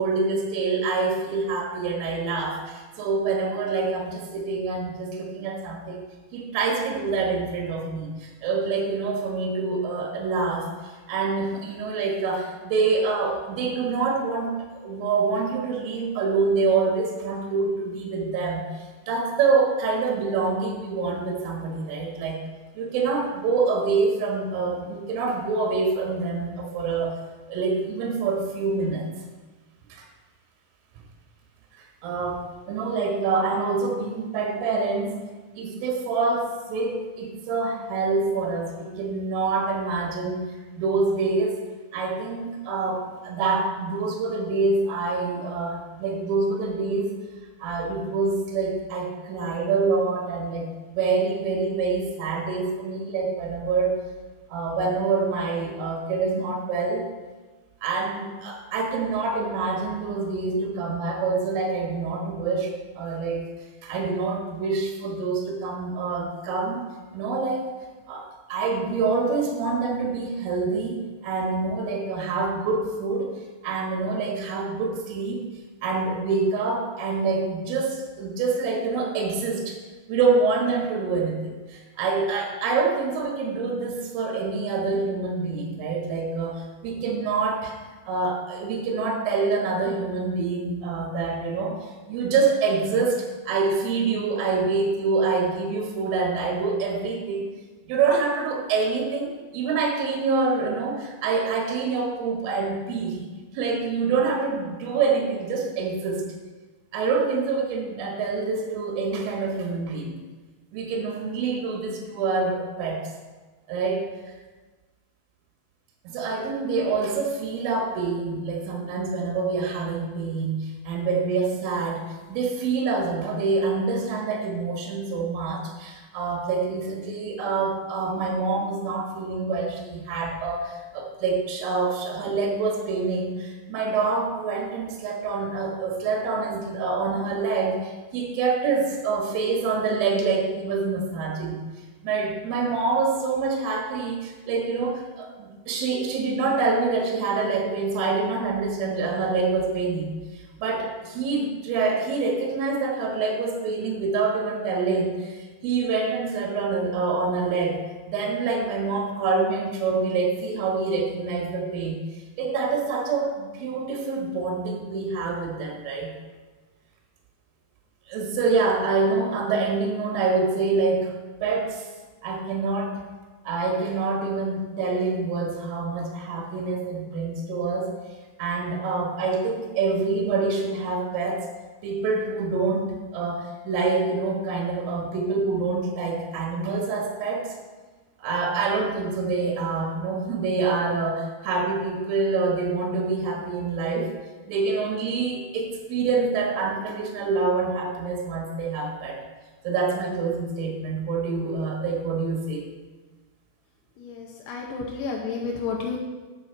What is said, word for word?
holding his tail, I feel happy and I laugh. So whenever like I'm just sitting and just looking at something, he tries to do that in front of me, uh, like you know, for me to uh, laugh. And you know, like uh, they uh, they do not want uh, want you to leave alone. They always want you to be with them. That's the kind of belonging we want with somebody, right? Like you cannot go away from uh, you cannot go away from them for a like even for a few minutes. Uh, you know, like uh, and also being pet parents, if they fall sick, it's a hell for us. We cannot imagine those days. I think uh, that those were the days I uh, like. Those were the days. Uh, it was like I cried a lot and like very very very sad days for me. Like whenever uh, whenever my uh, kid is not well, and uh, I cannot imagine those days to come back. Also, like I do not wish, uh, like I do not wish for those to come, uh, come. You know, like uh, I we always want them to be healthy and you know, like uh, have good food and you know, like have good sleep and wake up and like just just like you know exist. We don't want them to do anything. I, I, I don't think so we can do this for any other human being, right? Like uh, we cannot uh, we cannot tell another human being uh, that you know you just exist. I feed you, I bathe you, I give you food, and I do everything. You don't have to do anything. Even I clean your you know I, I clean your poop and pee. Like you don't have to do anything. Just exist. I don't think so we can uh, tell this to any kind of human being. We can only do this to our pets, right? So I think they also feel our pain. Like sometimes whenever we are having pain and when we are sad, they feel us. You know, they understand that emotion so much. Uh, like recently, uh, uh, my mom was not feeling well. She had a, a like sh- uh, sh- her leg was paining. My dog went and slept on uh, uh, slept on his uh, on her leg. He kept his uh, face on the leg like he was massaging. My my mom was so much happy. Like you know, she she did not tell me that she had a leg pain, so I did not understand that her leg was paining. But he re- he recognized that her leg was paining without even telling. He went and slept on her, uh, on her leg. Then like my mom called me and showed me like see how he recognized the pain. Like that is such a beautiful bonding we have with them, right? So yeah, I know on the ending note I would say like pets I cannot I cannot even tell in words how much happiness it brings to us. And uh, I think everybody should have pets. People who don't uh, like you know kind of uh, people who don't like animals as pets, uh, I don't think so. They are no, they are uh, happy people or they want to be happy in life. They can only experience that unconditional love and happiness once they have pet. So that's my closing statement. What do you uh, like? What do you say? Yes, I totally agree with what you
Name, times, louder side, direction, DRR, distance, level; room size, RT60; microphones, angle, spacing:
voice 1, 0.0-6.0 6.3-22.4 22.8-27.2 27.5-29.1 29.9-30.1 32.0-35.2 35.6-41.6 41.9-47.1 47.6-54.0 54.5-57.1 57.8-63.5 63.8-66.9 67.1-67.7 68.1-73.4 73.6-75.5 75.8-79.8 80.1-87.8 88.1-97.5 97.9-106.2 106.9-110.2 110.7-113.1 113.7-114.3 116.1-141.6 142.0-162.0 162.4-166.1 168.1-171.1 171.4-171.9 172.2-173.0 173.4-177.9 178.4-181.5 181.8-187.5 188.2-194.1 194.5-199.2 199.6-202.7, right 4 dB, 75° right, 1 dB, 3.9 m, -26 dB
voice 2, 204.0-206.0, left 5 dB, 80° left, -1 dB, 2.4 m, -31 dB
12.0 x 6.8 x 4.6 m, 1.3 s
omnidirectional pair, 5.9 m